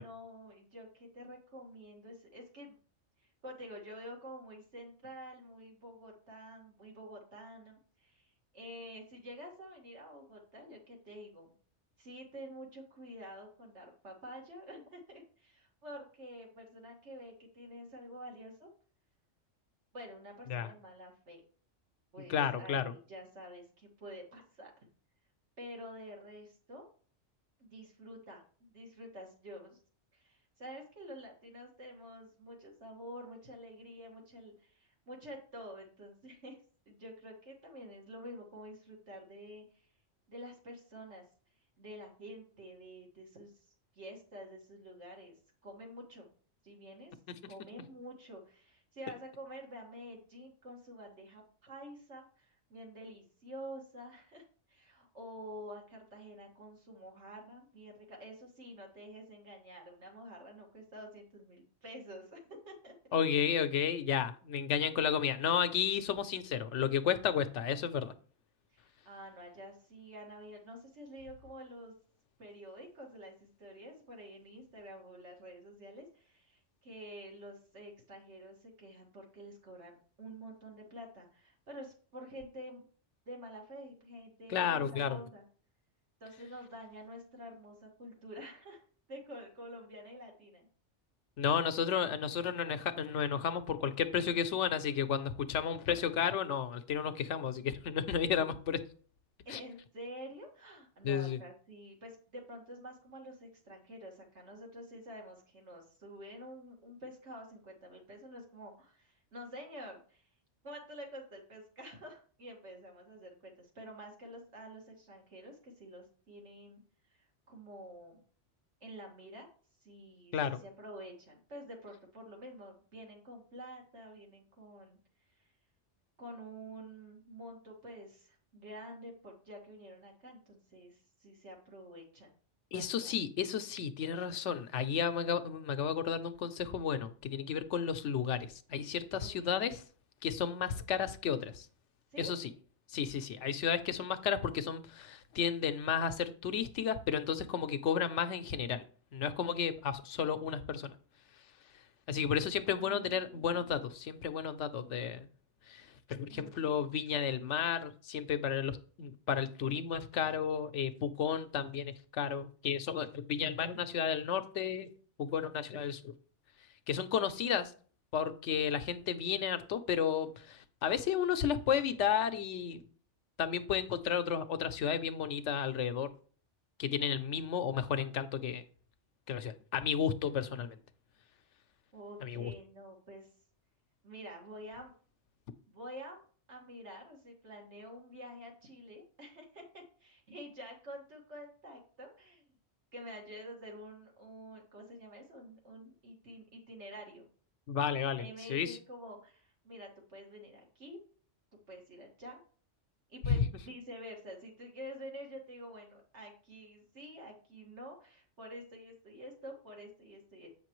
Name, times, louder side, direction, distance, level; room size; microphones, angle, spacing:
voice 1, 0.0-2.8 3.2-8.3 8.5-11.5 12.0-18.7 19.9-21.4 22.1-24.7 25.6-26.9 27.6-29.8 30.1-36.6 36.9-39.9 40.3-41.2 41.8-43.5 44.0-45.4 45.6-46.3 46.6-47.1 47.4-63.0 68.7-68.8 69.1-71.9 72.4-82.9 83.3-85.4 86.2-88.8 89.1-90.7 99.5-110.3 110.6-116.8 117.5-118.2 118.8-119.5 119.8-125.0 125.4-125.5 126.2-132.3 132.7-133.2 139.2-139.7 142.1-142.3 152.8-153.7 156.3-156.9 181.9-183.3 184.0-184.9 185.7-192.4 192.9-197.3 198.2-201.0 201.7-202.4 203.1-210.5, equal, 75° right, 2.2 m, -49 dB
voice 2, 22.3-22.9 47.3-47.5 63.1-68.1 84.5-85.2 91.4-98.8 99.5-99.6 101.0-101.4 120.3-120.6 132.7-139.8 140.2-141.7 142.2-142.5 142.9-148.8 149.1-150.9 152.1-155.3 155.7-164.9 165.2-166.1 166.9-167.7 168.1-172.8 173.4-176.1 176.8-178.6 179.3-180.8 182.2-182.5 197.7-198.8 203.2-203.5, left 8 dB, 85° left, 1.0 m, -32 dB
8.2 x 5.9 x 3.1 m
omnidirectional pair, 1.2 m